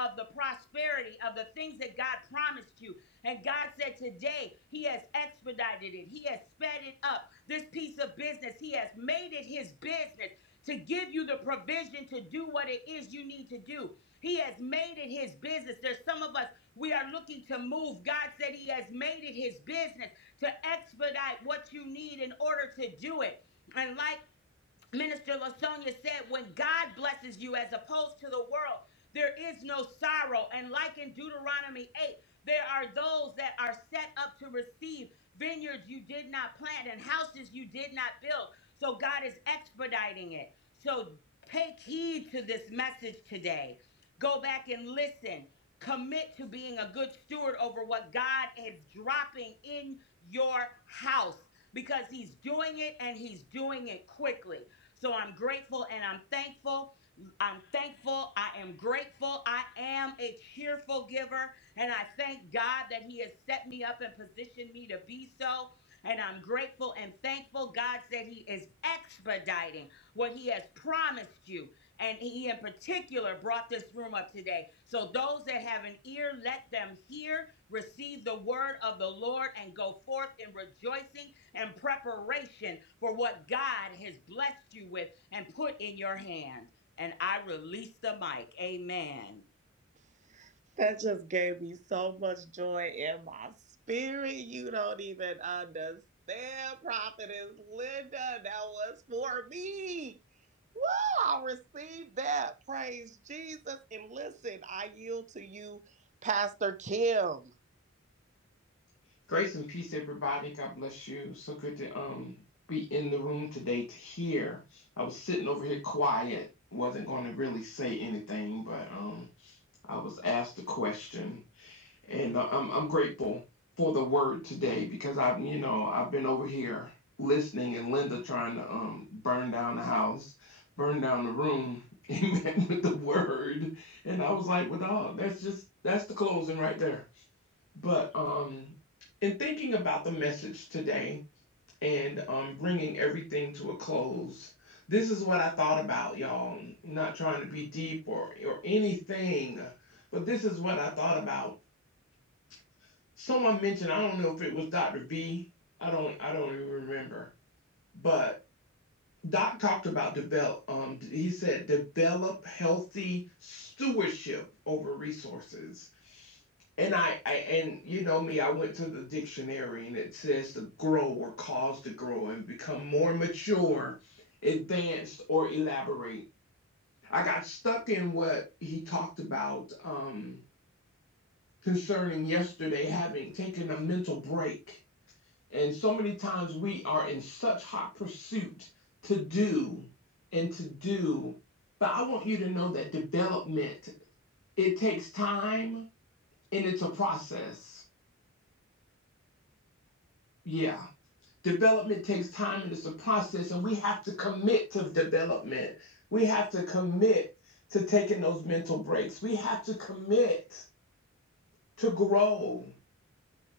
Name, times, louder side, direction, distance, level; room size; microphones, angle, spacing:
voice 1, 0.0-3.0 3.2-10.3 10.7-13.9 14.2-23.4 23.7-24.2 24.9-28.8 29.1-32.1 32.4-35.1 35.3-38.5 38.8-40.5 40.8-41.2 41.5-43.7 44.2-45.4 45.8-50.0 50.2-51.4 51.7-54.6 55.0-56.9 57.2-65.7 66.0-71.7 72.0-74.6 74.9-86.7 87.0-89.4, left 4 dB, 55° left, 1.4 m, -35 dB
voice 2, 90.8-93.5 93.9-96.0 96.3-100.2 100.7-105.8 106.2-107.5, right 4 dB, 40° right, 0.8 m, -34 dB
voice 3, 109.3-112.3 112.7-119.5 119.9-123.4 123.8-126.9 127.2-131.8 132.1-137.0 137.8-138.7 139.2-141.2 141.8-149.7 150.1-151.5 153.2-155.4 155.8-157.3 157.9-158.3 159.2-166.4 166.8-176.2 177.1-180.4 181.6-184.8 185.5-188.7 189.0-189.9 190.3-191.3 191.8-193.9 194.6-195.9 196.5-197.8 200.4-200.9 201.4-207.3 207.7-210.6 211.8-212.7, left 2 dB, 90° left, 2.6 m, -31 dB
10.0 x 6.3 x 3.3 m
head